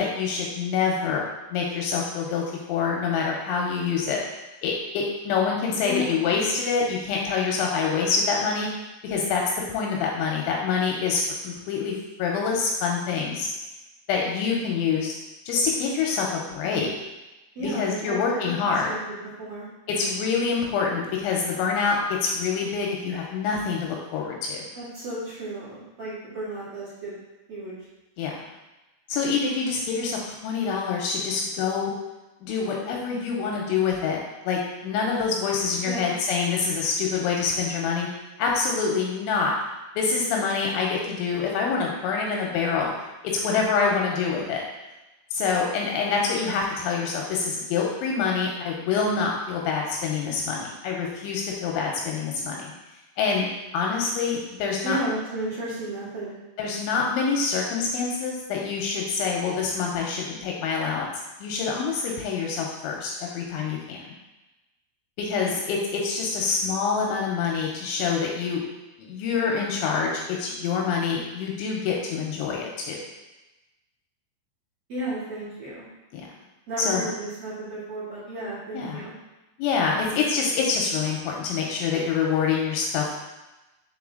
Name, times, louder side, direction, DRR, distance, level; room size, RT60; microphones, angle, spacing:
voice 1, 0.0-2.4 2.7-4.2 4.6-8.7 9.0-9.4 9.7-13.5 14.1-15.1 15.5-16.9 17.6-18.9 20.0-24.6 28.2-28.3 29.1-31.9 32.4-34.2 34.5-38.1 38.4-39.5 40.0-42.9 43.2-44.6 45.3-52.7 53.2-53.5 53.7-55.0 56.6-61.1 61.4-64.0 65.2-68.6 69.0-73.0 76.1-76.3 76.8-77.1 78.7-79.0 79.6-83.1, left 5 dB, 85° left, -1 dB, 2.8 m, -26 dB
voice 2, 5.8-6.2 17.5-18.6 18.9-19.7 24.7-27.1 27.5-27.8 35.8-36.1 54.8-56.3 74.9-75.8 76.7-79.1, right 1 dB, 50° right, -12 dB, 1.7 m, -33 dB
6.9 x 3.8 x 3.7 m, 1.0 s
omnidirectional pair, 5.7 m